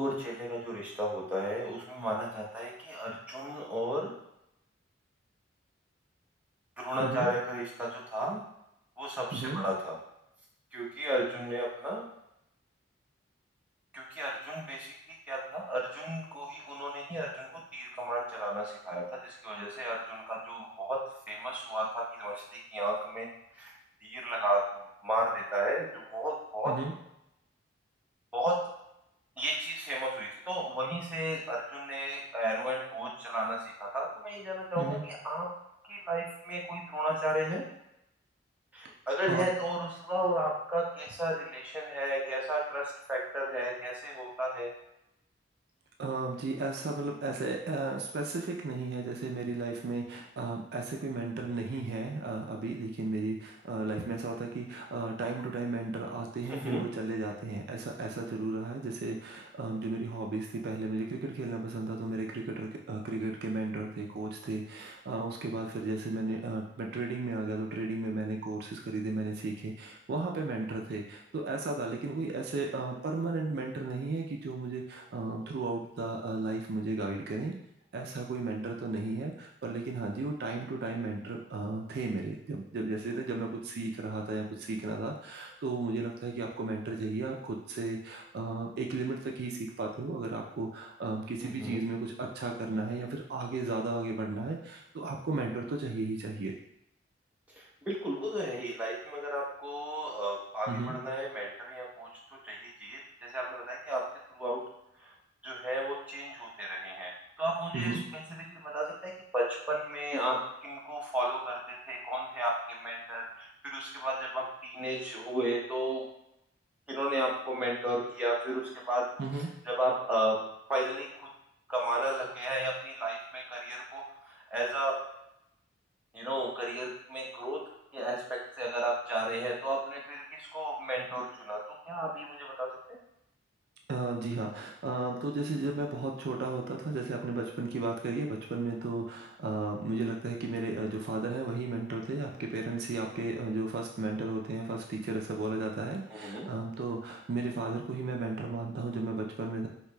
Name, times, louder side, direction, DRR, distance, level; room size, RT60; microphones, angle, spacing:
voice 1, 0.0-4.1 6.8-8.4 9.0-9.9 10.7-12.1 13.9-21.0 21.3-23.3 23.6-23.7 24.0-26.7 28.3-28.6 29.4-35.5 35.9-37.6 38.7-42.8 43.1-44.7 56.5-56.9 91.4-91.8 97.6-104.0 104.3-104.6 105.0-105.1 105.4-107.1 107.4-116.0 116.9-119.0 119.3-120.4 120.7-121.3 121.7-124.9 126.1-127.6 127.9-131.6 131.9-133.0 146.1-146.5, right 1 dB, 10° right, -4 dB, 0.8 m, -34 dB
voice 2, 9.3-9.6 26.7-26.9 34.8-35.0 39.3-39.4 46.0-77.5 77.9-96.6 100.7-100.9 107.7-108.0 119.2-119.5 133.9-149.7, right 3 dB, 60° right, 1 dB, 0.4 m, -35 dB
4.6 x 2.8 x 2.2 m, 0.79 s
head